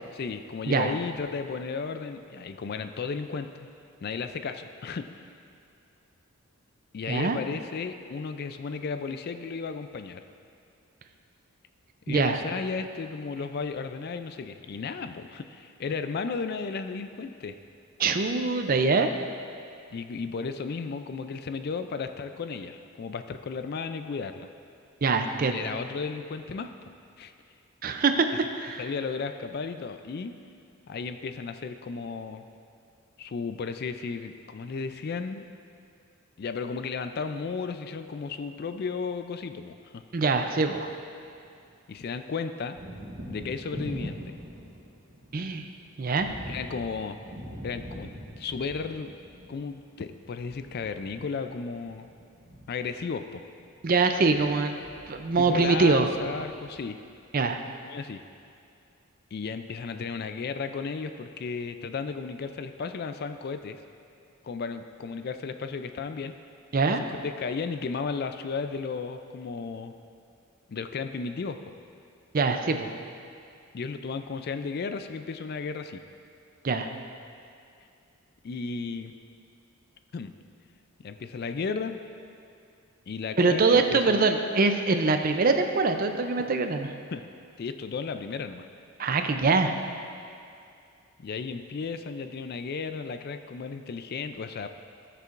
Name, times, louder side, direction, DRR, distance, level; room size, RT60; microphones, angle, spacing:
voice 1, 0.1-3.7 4.0-5.2 6.9-10.2 12.1-17.6 19.9-24.5 25.3-26.7 27.2-27.3 28.8-30.3 30.9-32.5 33.2-35.4 36.4-40.0 41.9-42.8 43.3-44.4 46.5-47.2 47.6-48.1 48.4-49.1 49.5-52.1 52.7-53.4 55.4-57.0 57.8-58.2 59.3-63.8 64.4-66.3 66.9-69.9 70.7-71.6 73.7-76.0 78.4-79.1 80.1-80.3 81.0-82.0 83.1-84.2 87.1-87.2 87.6-88.6 91.2-94.7, left 5 dB, 45° left, 9 dB, 0.3 m, -34 dB
voice 2, 7.1-7.4 12.1-12.4 18.0-19.1 25.0-25.7 27.8-28.3 28.6-28.8 40.1-40.9 45.3-45.7 46.0-46.3 53.8-54.7 55.1-56.1 57.3-57.6 66.7-67.0 72.3-72.9 76.6-76.9 83.4-86.9 89.0-89.8, right 4 dB, 40° right, 6 dB, 0.5 m, -23 dB
Thunder, 41.0-41.7 42.0-57.2, equal, 60° right, 2.0 m, -44 dB
17.0 x 6.7 x 2.5 m, 2.5 s
head